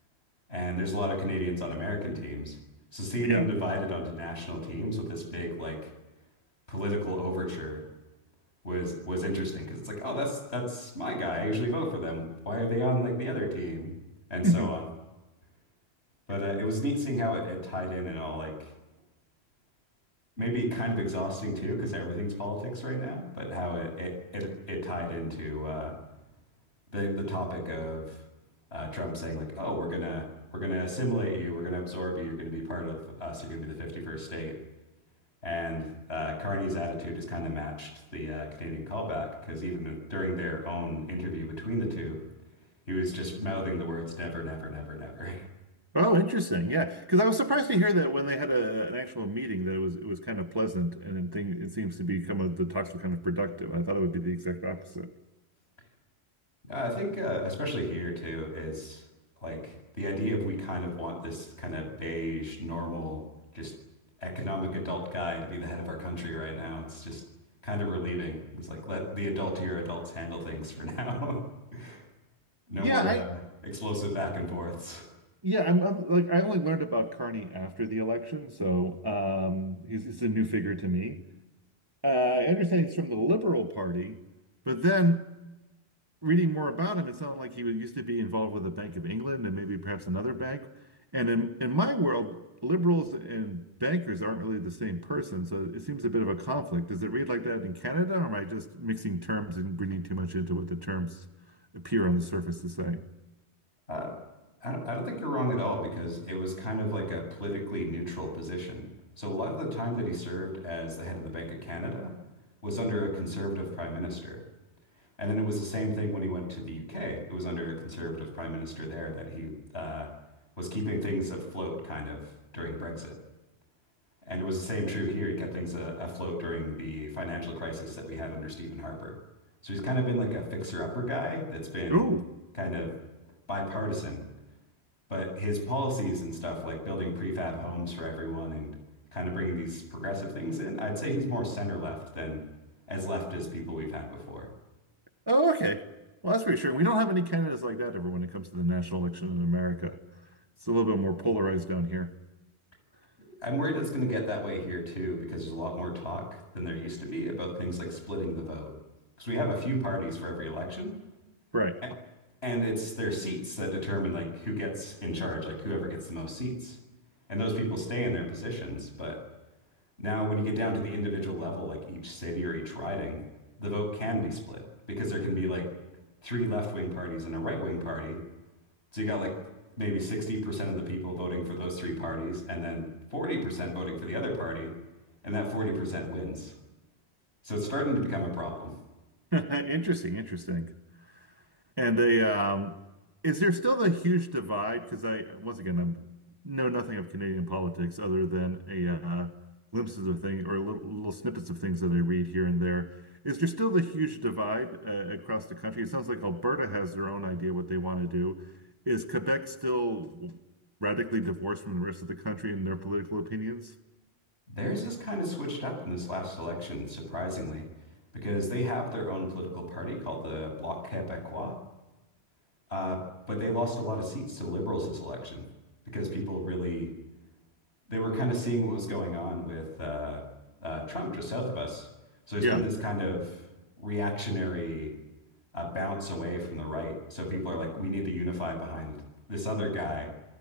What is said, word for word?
and there's a lot of Canadians on American teams. So seeing Yeah. them divided onto national teams with this big like political overture was was interesting because it's like, oh, that's that's my guy. I usually vote for them. Why are they on like the other team? And so on. But uh, it was neat seeing how it, it tied in and all like maybe kind of exhausting too because everything's politics right now. But how it it, it, it tied into uh, the the topic of uh, Trump saying like, oh, we're gonna we're gonna assimilate you, we're gonna absorb you, you're gonna be part of us, you're gonna be the fifty-first state. And uh, Carney's attitude has kind of matched the uh, Canadian callback because even during their own interview between the two, he was just mouthing the words never, never, never, never. Oh, interesting. Yeah, because I was surprised to hear that when they had a, an actual meeting that it was it was kind of pleasant, and it, thing, it seems to become a, the talks were kind of productive. I thought it would be the exact opposite. Uh, I think, uh, especially here too, is like the idea of we kind of want this kind of beige, normal, just economic adult guy to be the head of our country right now. It's just kind of relieving. It's like let the adultier adults handle things for now. no yeah, more I, uh, explosive back and forths. Yeah, I'm, I'm like I only learned about Carney after the election, so um, he's, he's a new figure to me. Uh, I understand he's from the Liberal Party, but then reading more about him, it sounded like he used to be involved with the Bank of England and maybe perhaps another bank. And in, in my world, liberals and bankers aren't really the same person, so it seems a bit of a conflict. Does it read like that in Canada, or am I just mixing terms and reading too much into what the terms appear on the surface to say? Uh, I, don't, I don't think you're wrong at all, because it was kind of like a politically neutral position. So a lot of the time that he served as the head of the Bank of Canada was under a Conservative Prime Minister. And then it was the same thing when he went to the U K. It was under a Conservative Prime Minister there that he uh, was keeping things afloat kind of during Brexit. And it was the same true here. He kept things uh, afloat during the financial crisis that we had under Stephen Harper. So he's kind of been like a fixer-upper guy that's been Ooh. kind of bipartisan. But his policies and stuff like building prefab homes for everyone and kind of bringing these progressive things in, I'd say he's more center-left than as left as people we've had before. Oh, okay. Well, that's reassuring. We don't have any candidates like that ever when it comes to the national election in America. It's a little bit more polarized down here. I'm worried it's going to get that way here too, because there's a lot more talk than there used to be about things like splitting the vote. Because we have a few parties for every election. Right. And it's their seats that determine like who gets in charge, like whoever gets the most seats. And those people stay in their positions. But now when you get down to the individual level, like each city or each riding, the vote can be split. Because there can be like three left-wing parties and a right-wing party. So you got like maybe sixty percent of the people voting for those three parties and then forty percent voting for the other party, and that forty percent wins. So it's starting to become a problem. Interesting, interesting. And a, um, is there still a huge divide? Because I, once again, I know nothing of Canadian politics other than a uh, glimpses of things or little, little snippets of things that I read here and there. Is there still the huge divide uh, across the country? It sounds like Alberta has their own idea what they want to do. Is Quebec still radically divorced from the rest of the country in their political opinions? Theirs has kind of switched up in this last election, surprisingly, because they have their own political party called the Bloc Québécois. Uh, but they lost a lot of seats to Liberals this election because people really, they were kind of seeing what was going on with uh, uh, Trump just south of us. So there's yeah. been this kind of reactionary uh, bounce away from the right. So people are like, we need to unify behind this other guy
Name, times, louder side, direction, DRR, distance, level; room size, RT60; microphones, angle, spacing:
voice 1, 0.5-2.6 2.9-5.9 6.7-7.8 8.6-13.9 14.3-14.8 16.3-18.7 20.4-25.9 26.9-28.2 28.7-30.2 30.5-34.5 35.4-42.2 42.9-45.4 56.7-59.0 59.4-63.2 63.5-63.7 64.2-67.2 67.6-71.4 71.7-72.0 72.7-73.4 73.6-75.1 103.9-104.1 104.6-108.9 109.2-112.1 112.6-114.4 115.2-120.1 120.6-122.2 122.5-123.1 124.3-129.1 129.6-132.0 132.5-132.9 133.5-134.2 135.1-138.7 139.1-142.4 142.9-144.5 153.2-158.7 159.2-160.9 161.8-161.9 162.4-166.8 167.3-169.2 170.0-173.2 173.6-175.6 176.2-178.2 178.9-179.3 179.8-182.8 183.1-184.7 185.2-186.5 187.4-188.8 214.5-217.6 218.1-221.5 222.7-223.0 223.3-225.5 225.9-226.9 227.9-230.2 230.6-231.9 232.3-233.4 233.8-234.9 235.5-238.9 239.3-240.1, equal, 70° left, 3 dB, 7.9 m, -33 dB
voice 2, 45.9-55.1 72.8-73.2 75.4-81.2 82.0-84.2 84.7-85.2 86.2-90.7 91.1-101.2 101.7-103.0 131.9-132.2 145.3-145.8 146.2-150.0 150.6-152.1 161.5-161.8 189.3-190.7 191.8-192.8 193.2-196.0 196.4-199.3 199.7-202.9 203.2-208.4 208.9-210.4 210.8-213.7 232.4-232.6, right 1 dB, 20° right, 6 dB, 1.4 m, -28 dB
28.5 x 19.0 x 9.9 m, 1.0 s
omnidirectional pair, 1.1 m